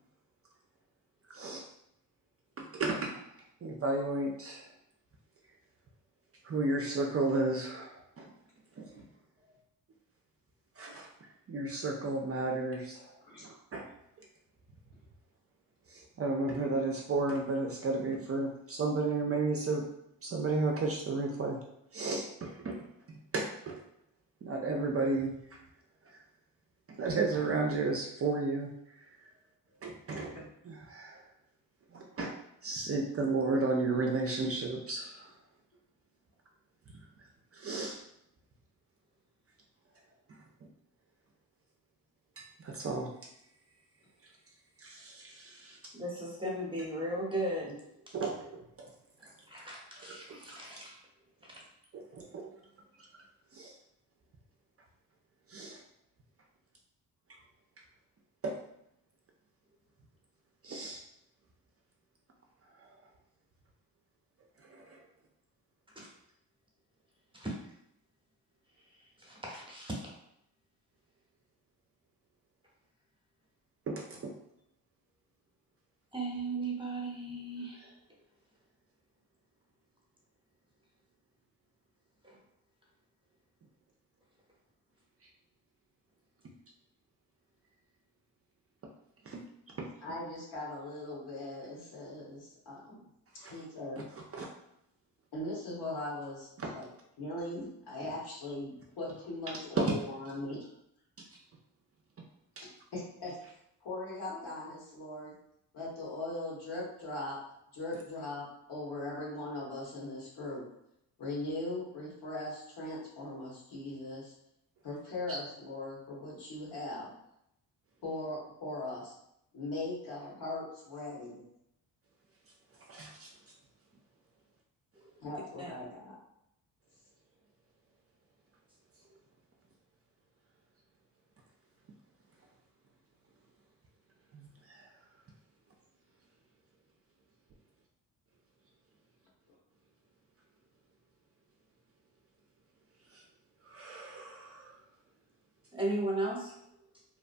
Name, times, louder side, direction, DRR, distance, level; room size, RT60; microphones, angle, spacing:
voice 1, 1.3-1.6 2.6-4.7 6.4-8.3 8.8-9.1 10.8-13.8 15.9-19.9 20.2-21.6 21.9-23.8 24.4-25.6 26.0-26.2 26.9-29.1 29.8-30.4 30.7-31.3 31.9-32.3 32.6-35.3 36.9-38.0 40.3-40.4 42.4-43.1 44.8-45.9 48.1-48.9 50.0-50.6 51.9-52.5 53.0-53.2 53.5-53.8 55.5-55.8 58.4-58.5 60.6-61.0 62.8-62.9 64.6-65.1 73.9-74.3 86.4-86.5 89.2-89.4 89.8-89.9 93.4-93.5 94.3-94.5 96.6-96.7 99.8-99.9 101.2-101.3 115.3-115.4 122.9-123.3 134.3-134.9 143.1-143.2 143.6-144.8, right 3 dB, 35° right, 0 dB, 0.5 m, -34 dB
voice 2, 45.9-48.1 49.5-50.9 51.5-51.6 66.0-66.1 67.3-67.5 69.2-70.1 76.1-77.9 82.2-82.4 125.6-125.7 145.7-146.5, right 1 dB, 10° right, -3 dB, 0.9 m, -36 dB
voice 3, 90.0-93.0 93.5-94.0 95.3-96.9 97.2-100.7 102.9-105.3 105.7-107.4 107.7-110.6 111.2-114.3 114.8-117.1 118.0-119.1 119.5-121.4 125.2-126.2 139.5-139.6, left 2 dB, 65° left, -5 dB, 1.4 m, -40 dB
2.8 x 2.1 x 2.5 m, 0.78 s
supercardioid pair, 60°, 41 cm